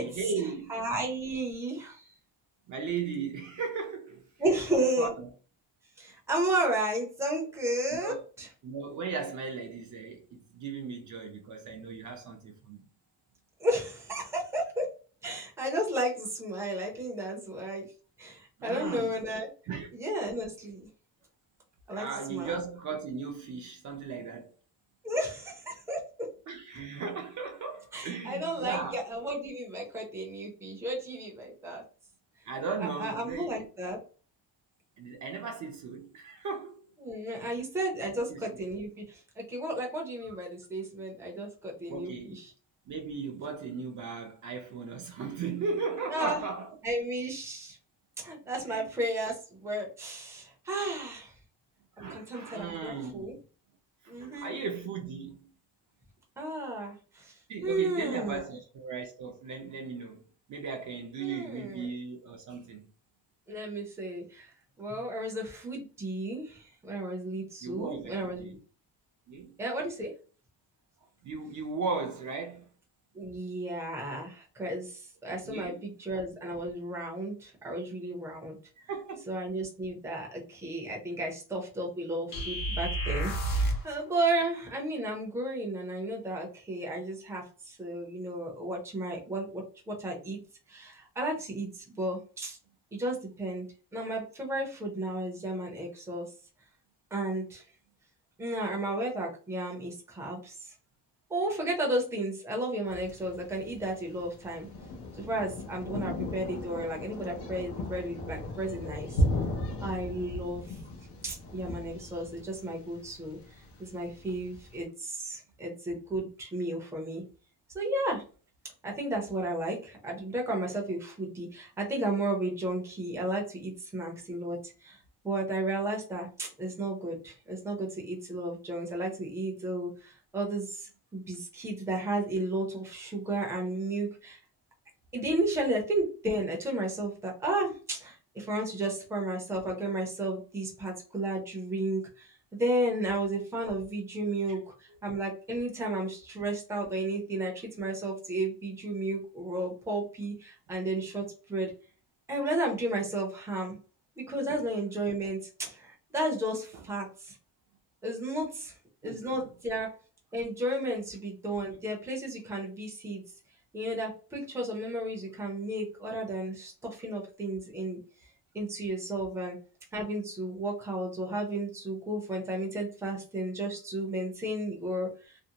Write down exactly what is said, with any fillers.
Hey, Hi. my lady. What? I'm alright. I'm You know, good. you know, when you're smiling like this, eh, it's giving me joy because I know you have something for me. I just like to smile. I think that's why. I don't know Mm. whether. Yeah, honestly, I like to Ah, you just smile. caught a new fish, something like that. I don't like. Yeah, uh, What do you mean by caught a new fish? What do you mean by that? I don't I, I know. I'm not like that. I never said so. Mm, and you said I just caught a new fish. Okay, what like what do you mean by the statement? I just caught a new Okay, fish. maybe you bought a new bag, iPhone or something. Ah, I wish. That's my prayers. Were. Ah, I'm contented. I'm grateful. Mm. Are Mm-hmm. you a foodie? Ah. See, okay, tell me about Hmm. your favorite stuff. Let, let me know. Maybe I can do you a Hmm. review or something. Let me see. Well, I was a foodie when I was You little. was, When I was, okay. Yeah. yeah. What do you say? You you was right. Yeah, because I saw my Okay. pictures and I was round. I was really round. So I just knew that, okay, I think I stuffed up a lot of food back then. Uh, but I mean, I'm growing and I know that, okay, I just have to, you know, watch my, what, what, what I eat. I like to eat, but it just depends. Now, my favorite food now is yam and egg sauce. And mm, I'm aware that yam is carbs. Oh, forget all those things. I love yam and egg sauce. I can eat that a lot of time. So far as I'm the one that prepared it, or like anybody that prepared, prepared it, like prepares it nice. I love yam and egg sauce. It's just my go-to. It's my fave. It's it's a good meal for me. So yeah, I think that's what I like. I don't call myself a foodie. I think I'm more of a junkie. I like to eat snacks a lot. But I realized that it's not good. It's not good to eat a lot of junks. I like to eat uh, all this biscuits that has a lot of sugar and milk. It initially, I think then I told myself that ah, if I want to just for myself, I'll get myself this particular drink. Then I was a fan of Viju milk. I'm like, anytime I'm stressed out or anything, I treat myself to a Viju milk or a poppy and then shortbread. I realize I'm doing myself harm because that's not enjoyment. That's just fat. It's not. It's not their enjoyment to be done. There are places you can visit. You know, there are pictures or memories you can make other than stuffing up things in into yourself and having to work out or having to go for intermittent fasting just to maintain or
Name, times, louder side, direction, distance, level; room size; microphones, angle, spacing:
voice 1, 0.0-0.8 2.7-4.2 4.8-5.3 8.0-8.2 8.6-10.2 10.5-12.8 18.6-19.4 19.7-19.9 21.9-24.5 26.5-29.0 32.5-33.6 35.0-36.8 38.3-38.4 41.9-42.3 42.9-46.7 48.7-48.8 52.0-53.4 54.0-55.4 57.5-60.2 60.5-62.8 67.6-68.5 69.3-69.5 71.2-72.7 75.4-75.8 78.8-79.2 144.5-144.6 154.5-154.6 159.0-159.5, right 5 dB, 50° right, 0.5 m, -37 dB
voice 2, 0.7-2.1 4.4-5.1 6.0-8.5 13.6-14.9 15.2-17.9 18.2-19.5 19.9-20.9 21.9-22.6 25.0-26.3 27.9-31.8 32.8-34.0 37.0-42.5 46.1-46.4 46.8-47.8 48.2-51.3 52.1-53.3 54.1-54.6 56.4-58.4 61.2-61.9 63.5-68.6 69.6-70.1 73.1-78.6 79.3-90.4 90.7-92.6 92.9-93.7 93.9-96.3 97.1-97.6 98.4-100.7 101.3-104.7 105.1-109.2 109.8-110.8 111.2-117.2 117.7-118.2 118.8-125.0 125.2-134.4 135.1-151.7 152.3-153.8 154.2-157.4 158.0-158.7 159.0-159.9 160.3-163.2 163.7-168.0 168.5-169.6 169.9-175.4, right 1 dB, 5° right, 0.5 m, -33 dB
sound 1, 82.3-83.9, right 2 dB, 60° left, 0.9 m, -30 dB
Thunder, 102.9-114.8, left 1 dB, 85° left, 0.7 m, -36 dB
2.6 x 2.0 x 2.8 m
cardioid pair, 165°, 39 cm